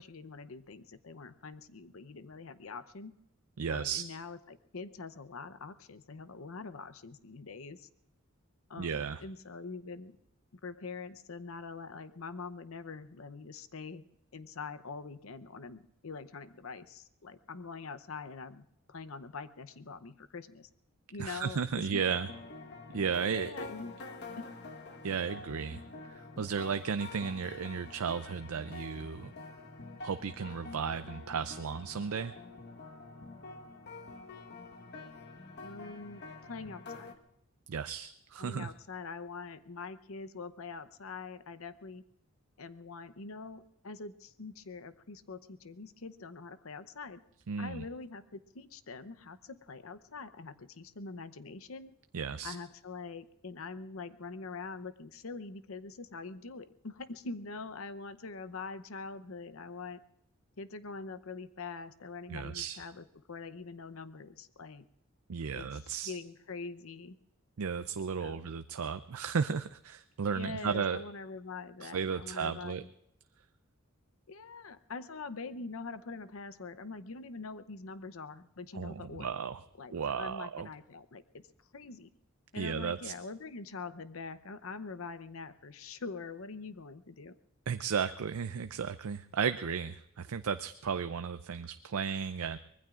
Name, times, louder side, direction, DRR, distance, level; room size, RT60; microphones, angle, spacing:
voice 1, 0.0-3.1 3.7-7.9 8.7-10.2 10.6-14.0 14.3-20.7 21.1-22.0 23.2-24.0 24.4-24.5 35.6-37.1 38.4-42.0 42.6-47.2 47.6-52.0 52.4-60.0 60.6-64.9 65.5-67.2 68.2-68.6 70.3-72.9 74.3-79.4 79.8-81.5 81.7-82.1 82.5-87.4, left 4 dB, 75° left, 13 dB, 0.8 m, -44 dB
voice 2, 3.6-4.0 8.8-9.2 21.2-22.3 22.9-23.7 25.0-25.8 26.1-29.3 30.0-32.3 37.7-38.7 47.5-47.8 52.1-52.5 62.3-62.8 65.3-66.2 67.6-71.0 71.8-72.8 78.7-79.6 79.9-80.7 82.5-83.1 87.7-92.6, right 6 dB, 85° right, 10 dB, 0.5 m, -34 dB
sound 1, 22.1-37.1, left 3 dB, 50° left, 1.3 m, -47 dB
24.5 x 20.5 x 2.5 m, 0.79 s
head